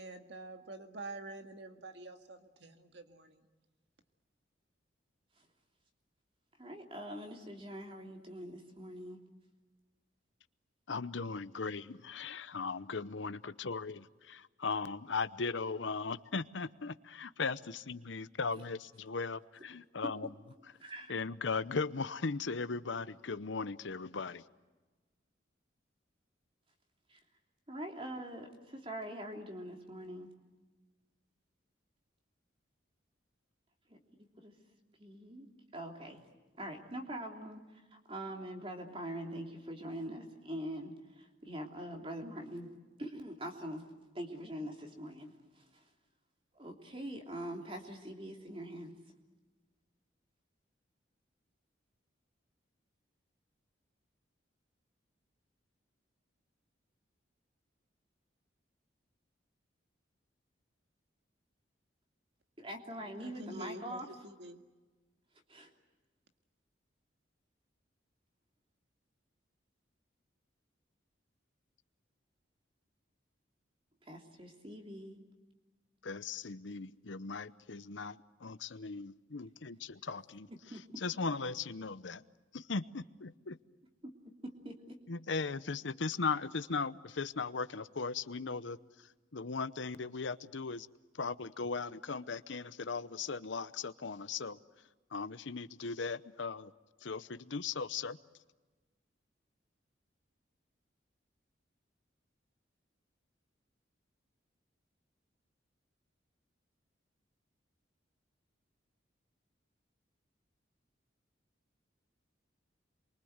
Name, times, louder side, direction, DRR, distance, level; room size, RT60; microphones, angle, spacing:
voice 1, 0.0-3.4 63.2-64.6, right 2 dB, 65° right, 6 dB, 2.0 m, -47 dB
voice 2, 6.6-9.2 20.8-21.1 27.1-27.2 27.7-30.3 33.9-34.5 35.0-36.2 36.5-42.7 43.0-43.8 44.1-45.9 46.5-48.9 62.6-64.1 65.5-65.7 74.0-75.2 80.5-80.8 84.0-84.1 84.4-85.0, right 1 dB, 30° right, 2 dB, 3.1 m, -44 dB
voice 3, 10.9-20.3 21.1-24.4 76.0-80.5 81.0-82.2 82.5-83.6 85.1-89.1 89.3-90.9 91.1-94.6 95.1-96.7 97.0-98.2, left 4 dB, 80° left, 14 dB, 0.8 m, -38 dB
28.0 x 24.0 x 8.1 m, 1.2 s
head